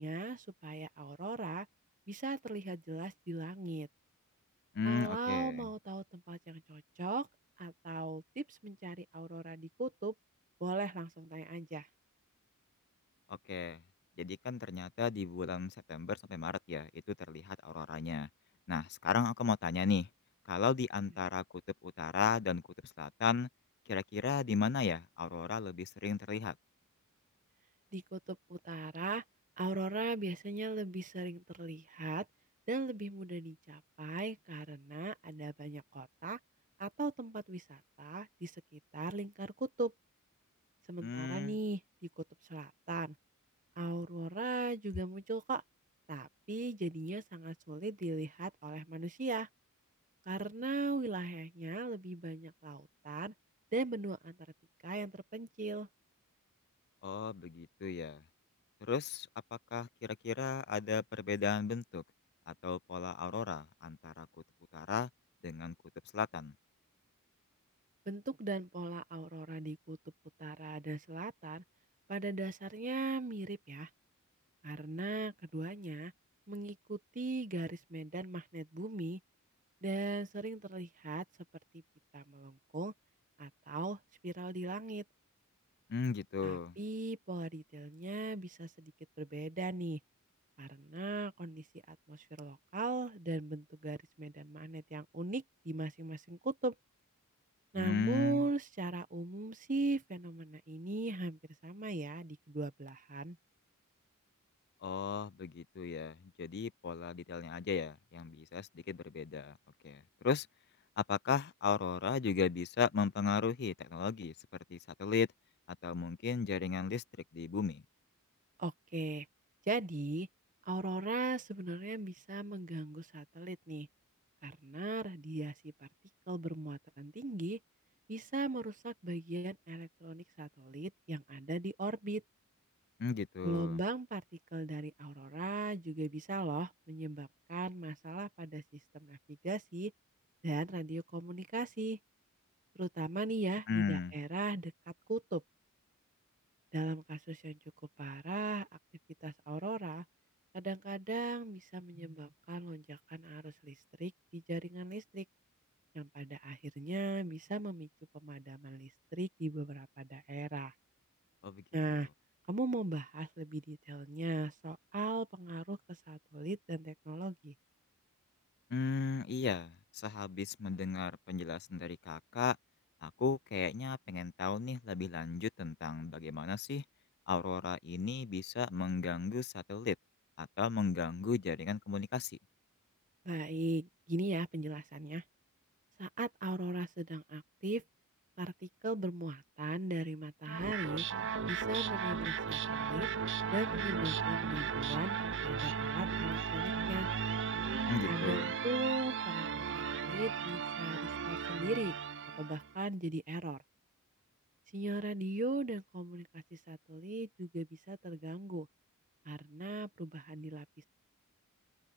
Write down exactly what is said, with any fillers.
supaya aurora bisa terlihat jelas di langit. Hmm, oke. Kalau mau tahu tempat yang cocok atau tips mencari aurora di kutub, boleh langsung tanya aja. Oke, jadi kan ternyata di bulan September sampai Maret ya, itu terlihat auroranya. Nah, sekarang aku mau tanya nih, kalau di antara kutub utara dan kutub selatan, kira-kira di mana ya aurora lebih sering terlihat? Di kutub utara, aurora biasanya lebih sering terlihat dan lebih mudah dicapai karena ada banyak kota atau tempat wisata di sekitar lingkar kutub. Sementara Hmm, nih, di kutub selatan, aurora juga muncul kok, tapi jadinya sangat sulit dilihat oleh manusia karena wilayahnya lebih banyak lautan dan benua Antartika yang terpencil. oh begitu ya. Terus, apakah kira-kira ada perbedaan bentuk atau pola aurora antara kutub utara dengan kutub selatan? Bentuk dan pola aurora di kutub utara dan selatan pada dasarnya mirip ya, karena keduanya mengikuti garis medan magnet bumi dan sering terlihat seperti pita melengkung atau spiral di langit. Hmm, gitu. Tapi pola detailnya bisa sedikit berbeda nih, karena kondisi atmosfer lokal dan bentuk garis medan magnet yang unik di masing-masing kutub. Hmm. Namun secara umum sih fenomena ini hampir sama ya di kedua belahan. Oh, begitu ya. Jadi pola detailnya aja ya yang bisa sedikit berbeda. Oke. Terus apakah aurora juga bisa mempengaruhi teknologi seperti satelit atau mungkin jaringan listrik di bumi? Oke, jadi aurora sebenarnya bisa mengganggu satelit nih, karena radiasi partikel bermuatan tinggi bisa merusak bagian elektronik satelit yang ada di orbit. Hmm, gitu. Gelombang partikel dari aurora juga bisa loh menyebabkan masalah pada sistem navigasi dan radio komunikasi, terutama nih ya di Hmm. daerah dekat kutub. Dalam kasus yang cukup parah, aktivitas aurora kadang-kadang bisa menyebabkan lonjakan arus listrik di jaringan listrik yang pada akhirnya bisa memicu pemadaman listrik di beberapa daerah. Oh, Nah, begitu. kamu mau bahas lebih detailnya soal pengaruh ke satelit dan teknologi? Hmm, iya. Sehabis mendengar penjelasan dari Kakak, aku kayaknya pengen tahu nih lebih lanjut tentang bagaimana sih aurora ini bisa mengganggu satelit atau mengganggu jaringan komunikasi. Baik, gini ya penjelasannya. Saat aurora sedang aktif, partikel bermuatan dari matahari bisa menabrak satelit dan menyebabkan gangguan pada alat elektroniknya. Hmm, gitu. Kadang tuh perangkat satelit bisa restart sendiri atau bahkan jadi error. Sinyal radio dan komunikasi satelit juga bisa terganggu karena perubahan di lapisan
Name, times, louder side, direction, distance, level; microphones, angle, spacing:
voice 1, 0.0-1.7 2.1-3.9 4.8-7.3 7.6-10.1 10.6-11.9 27.9-29.2 29.6-32.2 32.7-36.4 36.8-39.9 40.9-41.8 42.2-42.3 42.5-43.1 43.8-45.6 46.1-49.5 50.3-53.3 53.7-54.4 54.8-55.9 68.1-70.0 70.4-71.6 72.1-73.9 74.6-76.1 76.5-79.2 79.8-81.2 82.1-82.9 83.4-85.0 86.4-88.9 89.2-90.0 90.6-96.7 97.7-103.4 118.6-119.3 119.7-120.3 120.6-123.9 124.4-125.9 126.3-127.6 128.1-132.2 133.4-134.2 134.5-138.6 138.9-139.9 140.4-142.0 142.8-144.7 145.1-145.4 146.7-147.6 148.0-148.7 149.2-150.0 150.5-155.2 155.9-157.9 158.2-160.7 161.7-162.1 162.5-167.5 183.2-185.2 186.0-187.8 188.4-191.0 191.5-193.1 193.5-195.2 195.4-197.1 198.0-201.9 202.4-203.6 204.7-208.7 209.2-210.8, right 2 dB, 35° right, 1.2 m, -39 dB
voice 2, 4.7-5.7 13.3-13.8 14.2-18.3 18.7-20.1 20.5-21.4 21.8-22.6 23.0-23.5 23.9-26.5 41.0-41.5 57.0-58.2 58.8-62.0 62.5-64.3 64.7-65.1 65.4-65.7 66.1-66.5 85.9-86.8 97.7-98.4 104.8-109.5 109.8-110.5 111.0-114.3 114.7-115.3 115.7-117.0 117.3-117.8 133.0-133.8 143.7-144.1 161.4-161.6 168.7-172.6 173.0-176.8 177.3-180.0 180.4-182.3 197.9-198.5, left 6 dB, 45° left, 0.4 m, -35 dB
sound 1, 190.5-202.7, right 7 dB, 55° right, 0.6 m, -36 dB
head